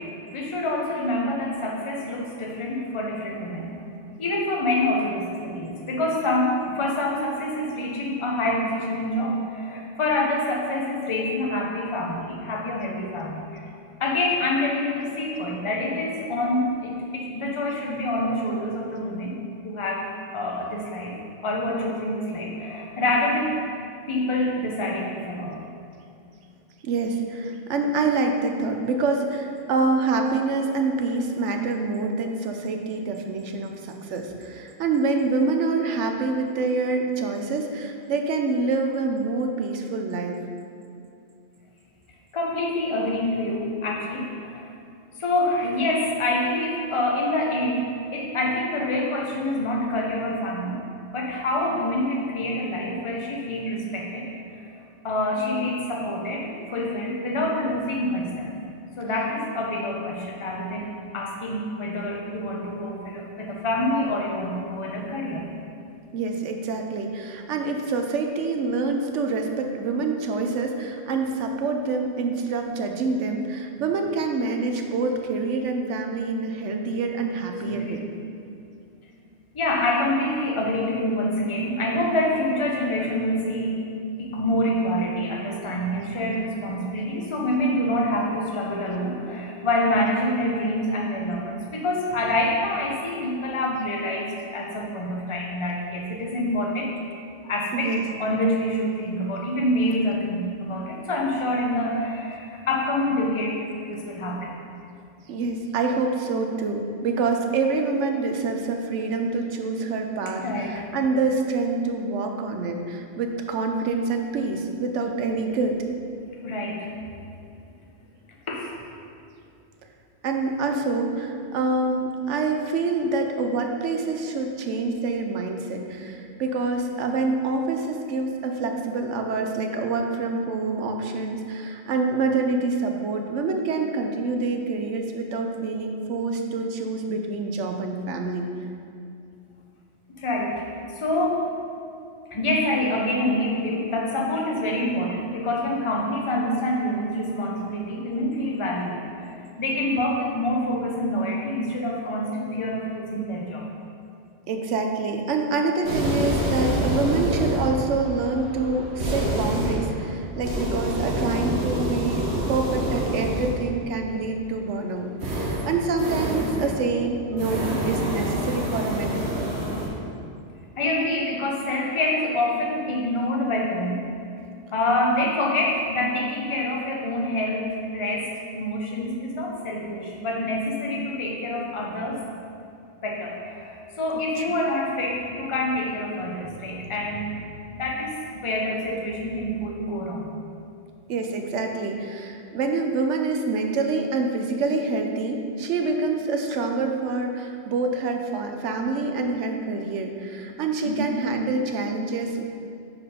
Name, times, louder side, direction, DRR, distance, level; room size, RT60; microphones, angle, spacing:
voice 1, 0.0-3.8 4.2-13.7 14.0-19.3 19.6-20.1 20.3-21.2 21.4-23.6 24.1-25.6 42.3-44.7 45.2-50.8 51.1-54.3 54.7-58.5 59.0-65.5 77.6-78.0 79.5-83.8 84.2-96.9 97.4-104.6 110.4-110.9 116.4-116.9 118.5-118.7 140.1-140.6 140.9-141.5 142.3-153.6 170.8-174.1 174.7-182.2 183.0-187.4 187.7-190.3 200.8-201.2, left 1 dB, 30° left, -1 dB, 0.8 m, -26 dB
voice 2, 26.8-40.4 66.1-78.1 97.7-98.0 105.3-115.8 120.2-138.5 154.5-169.5 191.1-202.4, right 3 dB, 85° right, 4 dB, 1.0 m, -26 dB
sound 1, 155.8-163.8 165.2-166.8 167.3-169.9, right 1 dB, 65° right, 1.3 m, -27 dB
6.2 x 4.8 x 4.9 m, 2.6 s
omnidirectional pair, 1.2 m